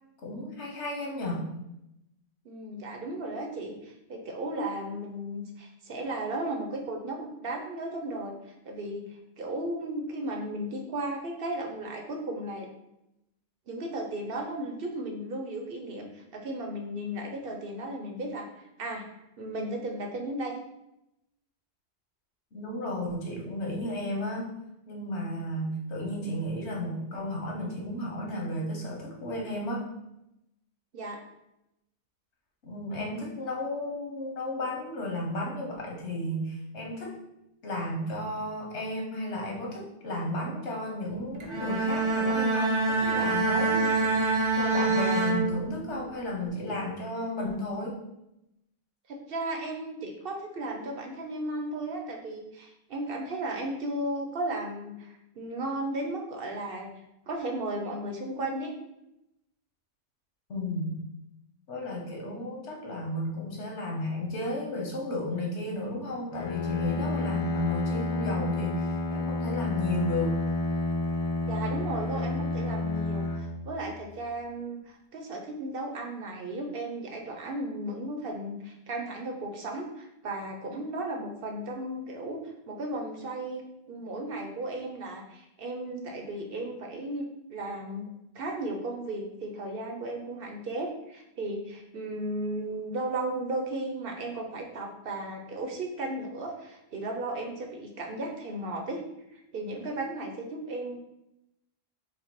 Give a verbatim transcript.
cũng hay hay em nhỉ? Ừm, dạ đúng rồi đó chị. Thì kiểu là mình sẽ là đó là một cái cột nhóc đáng nhớ trong đời. Tại vì kiểu khi mà mình đi qua cái cái động lại cuối cùng là những cái tờ tiền đó nó giúp mình lưu giữ kỷ niệm. Và khi mà mình nhìn lại cái tờ tiền đó thì mình biết là à, mình đã từng đặt chân đến đây. Đúng rồi, chị cũng nghĩ như em á. Nhưng mà tự nhiên chị nghĩ ra một câu hỏi mà chị muốn hỏi là về cái sở thích của em á. Dạ. Ừ, em thích nấu nấu bánh rồi làm bánh như vậy thì em thích làm cho em hay là em có thích làm bánh cho những người khác nữa hay không? Giống như là nấu cho bạn bè mình thưởng thức không hay là mình chỉ làm cho mình thôi? Thật ra em chỉ có thích làm cho bản thân em ăn thôi á, tại vì em cảm thấy là em chưa có làm ngon đến mức gọi là có thể mời mọi người xung quanh ấy. Ừ. Với lại kiểu chắc là mình cũng sẽ làm hạn chế về số lượng này kia nữa đúng không? Tại vì chị nghĩ nếu mà làm bằng nồi chiên không dầu thì em không thể làm nhiều được. Dạ đúng rồi, không em không thể làm nhiều. Với lại thật ra cái sở thích nấu ăn này giúp em giải tỏa những cái phần căng thẳng trong cuộc sống, và cũng đó là một phần trong kiểu một cái vòng xoay mỗi ngày của em, là em tại vì em phải làm khá nhiều công việc thì thời gian của em cũng hạn chế. Thì ừm, lâu lâu đôi khi mà em còn phải tập và kiểu siết cân nữa, thì lâu lâu em sẽ bị cảm giác thèm ngọt ấy, thì những cái bánh này sẽ giúp em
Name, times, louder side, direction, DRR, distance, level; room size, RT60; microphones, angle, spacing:
voice 1, 0.2-1.5 22.5-24.5 24.9-29.9 32.6-37.2 37.6-44.1 44.6-48.0 60.5-61.0 61.7-70.4, left 1 dB, 85° left, -1 dB, 1.4 m, -33 dB
voice 2, 2.4-8.4 8.6-12.7 13.7-19.1 19.4-20.5 30.9-31.2 49.1-56.9 57.3-58.7 71.5-82.4 82.7-83.6 83.9-87.2 87.5-88.1 88.3-99.0 99.3-101.0, right 1 dB, 60° right, 2 dB, 0.9 m, -35 dB
Bowed string instrument, 41.4-46.1, right 3 dB, 35° right, 0.6 m, -26 dB
Bowed string instrument 2, 66.3-74.3, left 2 dB, 70° left, 0.3 m, -30 dB
5.1 x 2.2 x 4.5 m, 0.87 s
omnidirectional pair, 1.1 m